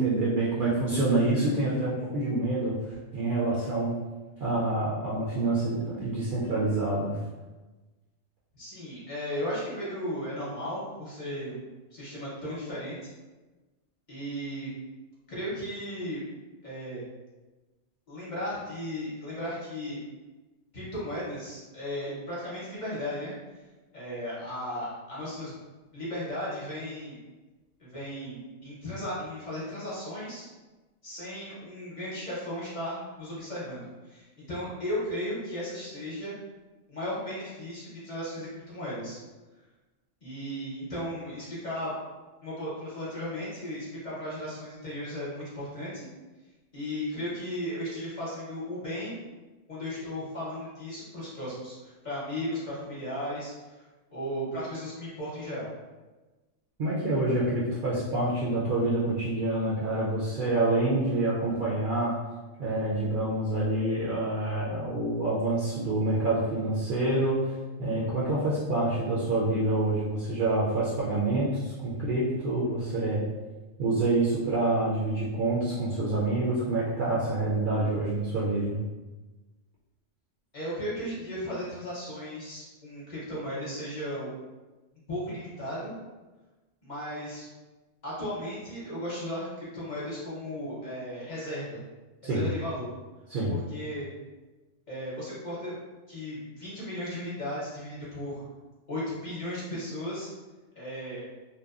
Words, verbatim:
entender bem como é que funciona isso e tem até um pouco de medo em relação a, a uma finança descentralizada. Sim, é, eu acho que o medo é normal por ser um sistema tão diferente e creio que é, lembrar de lembrar que criptomoedas é praticamente liberdade, né? É, a, a nossa liberdade vem vem em, transa, em fazer transações sem um grande chefão estar nos observando. Então, eu creio que essa seja o maior benefício de transações de criptomoedas. E então, explicar, como eu po- como eu falei anteriormente, explicar para gerações anteriores é muito importante. E creio que eu esteja fazendo o bem quando eu estou falando disso para os próximos, para amigos, para familiares ou para as pessoas que me importam em geral. Como é que é hoje a cripto faz parte da tua vida cotidiana, cara? Você, além de acompanhar, eh, digamos ali, eh, o avanço do mercado financeiro, eh, como é que ela faz parte da sua vida hoje? Você já faz pagamentos com cripto? Você usa isso para dividir contas com seus amigos? Como é que tá essa realidade hoje na sua vida? É, eu creio que hoje em dia fazer transações com criptomoedas seja um pouco limitado, mas atualmente eu gosto de usar criptomoedas como é, reserva, reserva Sim, de valor, sim. porque é, você concorda que vinte milhões de unidades dividido por oito bilhões de pessoas é,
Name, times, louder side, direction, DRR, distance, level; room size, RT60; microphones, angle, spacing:
voice 1, 0.0-3.9 4.4-7.2 56.8-62.2 62.6-73.3 73.8-78.8 92.2-92.4 93.3-93.5, right 2 dB, 60° right, -7 dB, 0.6 m, -27 dB
voice 2, 8.5-11.6 11.9-13.1 14.1-14.7 15.3-16.2 16.6-17.0 18.1-20.0 20.7-23.3 23.9-25.5 25.9-27.2 27.8-30.5 31.0-36.3 36.9-39.2 40.2-42.0 42.4-46.1 46.7-49.2 49.7-53.8 54.1-55.7 80.5-84.3 85.1-85.9 86.8-87.5 88.0-91.8 92.2-92.9 93.5-94.1 94.9-95.8 96.1-98.4 98.9-100.3 100.7-101.2, equal, 45° left, -8 dB, 0.8 m, -35 dB
2.8 x 2.1 x 2.3 m, 1.2 s
omnidirectional pair, 1.3 m